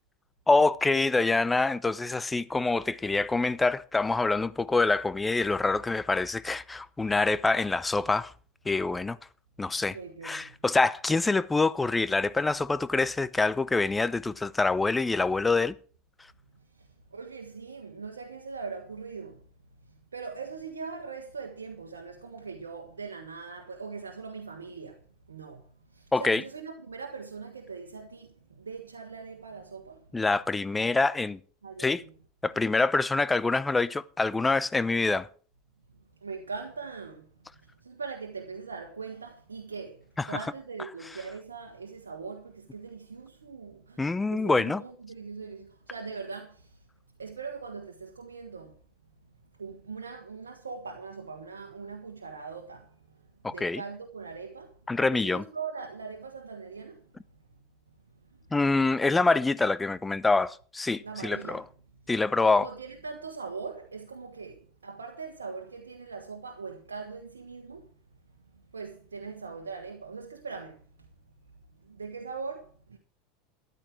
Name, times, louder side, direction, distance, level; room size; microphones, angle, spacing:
voice 1, 0.5-8.3 8.6-9.2 9.6-10.0 10.2-15.7 26.1-26.4 30.1-31.4 31.8-32.0 32.4-35.3 40.2-40.4 44.0-44.8 53.4-53.8 54.9-55.4 58.5-61.6 62.1-62.7, left 3 dB, 15° left, 0.7 m, -25 dB
voice 2, 9.9-10.6 16.8-19.4 20.1-25.0 25.3-30.0 31.6-32.1 36.2-37.2 37.8-44.0 44.3-46.8 47.2-48.8 49.6-52.9 53.5-54.8 55.1-57.0 58.3-58.4 61.0-61.6 62.5-67.9 68.7-70.9 71.8-73.0, right 5 dB, 80° right, 1.4 m, -41 dB
13.5 x 11.0 x 4.8 m
figure-of-eight pair, 80°, 0 cm